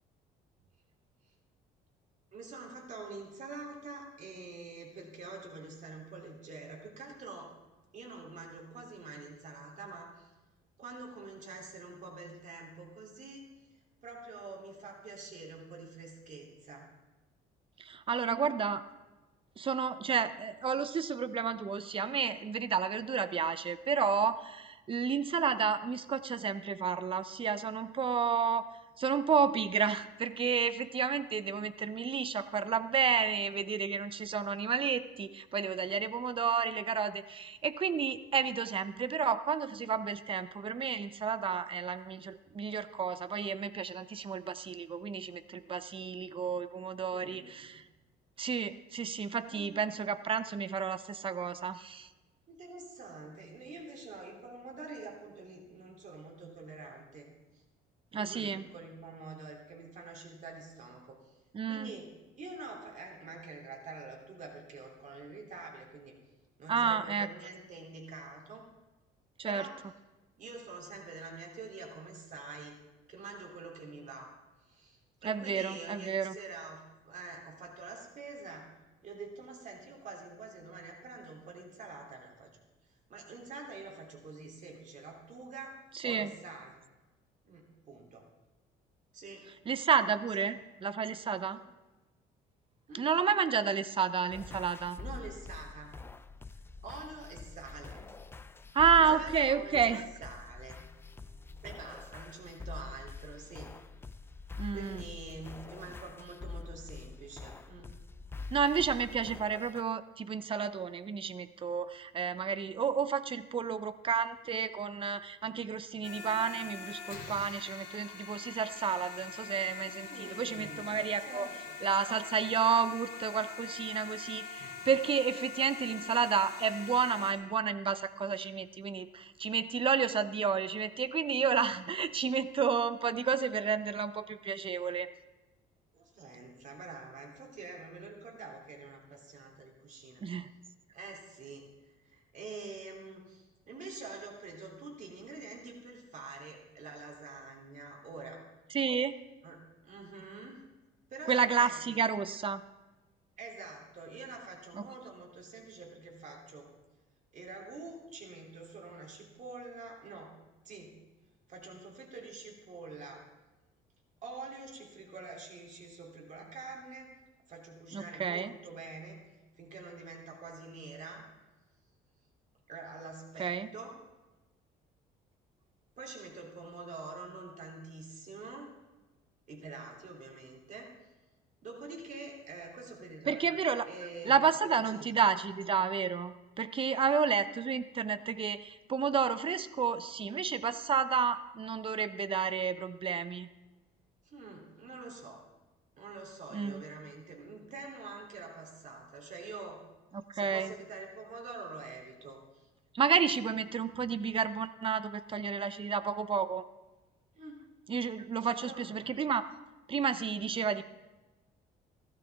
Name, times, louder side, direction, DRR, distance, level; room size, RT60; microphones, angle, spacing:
voice 1, 2.3-7.5 7.9-10.3 10.8-13.7 14.0-16.9 18.2-18.4 47.1-47.8 49.4-49.9 52.5-57.3 58.1-61.3 61.7-62.1 62.4-66.1 66.6-68.7 69.4-69.8 70.4-72.8 73.1-74.3 74.7-76.8 77.1-78.7 79.0-82.5 83.1-85.7 86.0-86.8 87.4-88.3 89.1-89.4 90.4-90.5 91.4-91.6 92.9-93.1 95.0-95.9 96.8-98.1 98.9-100.8 101.6-103.7 104.7-107.9 120.1-121.7 135.9-140.2 140.9-148.4 149.4-149.6 149.8-150.6 151.1-152.0 153.4-156.7 157.3-160.3 160.6-161.0 161.5-163.2 164.2-167.1 167.5-169.2 169.6-171.2 172.7-173.9 176.0-178.7 179.5-180.9 181.6-184.3 184.8-185.1 194.2-195.4 196.0-199.8 200.3-202.7 207.3-207.6 208.4-209.2 210.6-210.7, right 3 dB, 50° right, 0 dB, 3.1 m, -46 dB
voice 2, 17.8-18.8 19.6-28.6 29.0-47.8 48.4-52.1 58.1-58.6 61.5-61.9 66.7-67.3 69.4-69.7 75.2-76.3 85.9-86.3 89.7-91.6 92.9-95.0 98.7-100.0 104.6-105.0 108.5-121.5 121.8-135.1 140.2-140.5 148.7-149.2 151.3-152.6 154.8-154.9 167.9-168.5 173.4-173.7 183.3-183.9 184.2-193.5 196.5-196.8 200.1-200.7 202.9-206.7 207.9-209.5 209.9-210.8, right 6 dB, 30° right, 13 dB, 0.7 m, -31 dB
sound 1, 94.3-109.8, left 3 dB, 15° left, 0.4 m, -46 dB
sound 2, 116.0-127.3, left 6 dB, 55° left, 2.6 m, -44 dB
15.5 x 13.0 x 3.5 m, 1.1 s
cardioid pair, 110°, 17 cm